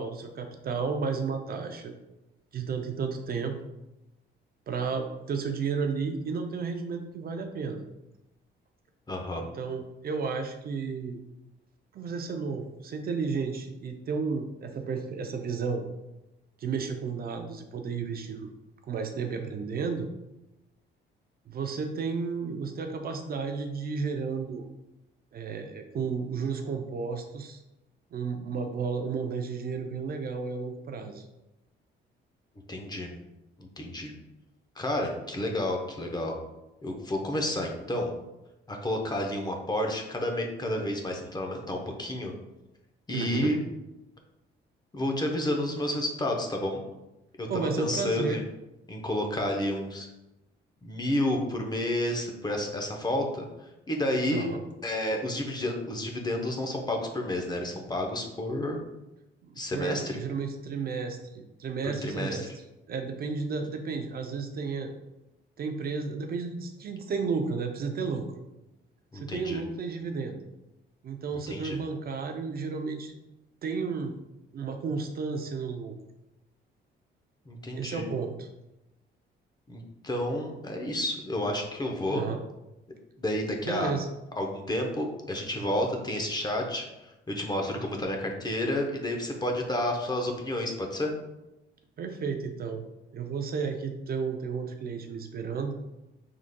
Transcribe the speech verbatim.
o seu capital mais uma taxa de tanto em tanto tempo para ter o seu dinheiro ali e não ter um rendimento que vale a pena. Aham. Então, eu acho que por você ser novo, ser inteligente e ter um, essa, perspe- essa visão de mexer com dados e poder investir com mais tempo e aprendendo, você tem, você tem a capacidade de ir gerando é, com juros compostos um- uma bola, um montante de dinheiro bem legal a longo prazo. Entendi, entendi. Cara, que legal, que legal. Eu vou começar então a colocar ali um aporte, cada, me- cada vez mais tentar aumentar um pouquinho e Uhum. vou te avisando dos meus resultados, tá bom? Eu Pô, tava vai ser um pensando em, prazer. em colocar ali uns mil por mês, por essa, essa volta, e daí Aham. é, os dividen- os dividendos não são pagos por mês, né? Eles são pagos por Por semestre, geralmente trimestre, por trimestre ou trimestre. semestre. É, depende da, depende. Às vezes tem, é, tem empresa, depende de se tem lucro, né? Precisa ter lucro. Se tem Entendi, lucro, tem dividendo. Então, o setor entendi. bancário geralmente tem um- uma constância no lucro. Esse é o Entendi. ponto. Então é isso. Eu acho que eu vou. Aham. Daí daqui a Beleza. algum tempo a gente volta, tem esse chat, eu te mostro como tá minha carteira e daí você pode dar as suas opiniões, pode ser? Perfeito, então. Eu vou sair aqui, tem um, tem um outro cliente me esperando.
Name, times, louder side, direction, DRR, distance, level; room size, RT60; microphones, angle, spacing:
voice 1, 0.0-1.9 2.5-3.5 4.7-7.8 9.4-11.2 11.9-15.8 16.6-18.5 18.9-20.1 21.5-24.6 25.3-27.6 28.1-31.3 43.1-43.5 47.5-48.4 54.3-54.6 59.4-62.5 62.9-64.9 65.6-68.4 69.1-70.4 71.0-73.2 73.6-74.2 74.5-76.0 77.7-78.5 82.1-82.4 83.6-84.1 92.0-92.8 93.1-95.7, right 5 dB, 50° right, 5 dB, 0.5 m, -32 dB
voice 2, 9.1-9.5 32.7-33.1 33.6-34.1 34.8-36.3 36.8-38.1 38.7-42.3 43.1-43.6 44.9-46.8 47.4-48.4 48.9-50.1 50.8-53.4 53.9-54.5 54.8-58.8 59.6-60.2 62.0-62.4 69.1-69.6 71.5-71.8 77.5-78.0 79.7-82.2 83.2-83.9 84.4-91.1, left 1 dB, 20° left, 2 dB, 0.7 m, -30 dB
4.9 x 3.6 x 2.2 m, 0.95 s
cardioid pair, 90°, 20 cm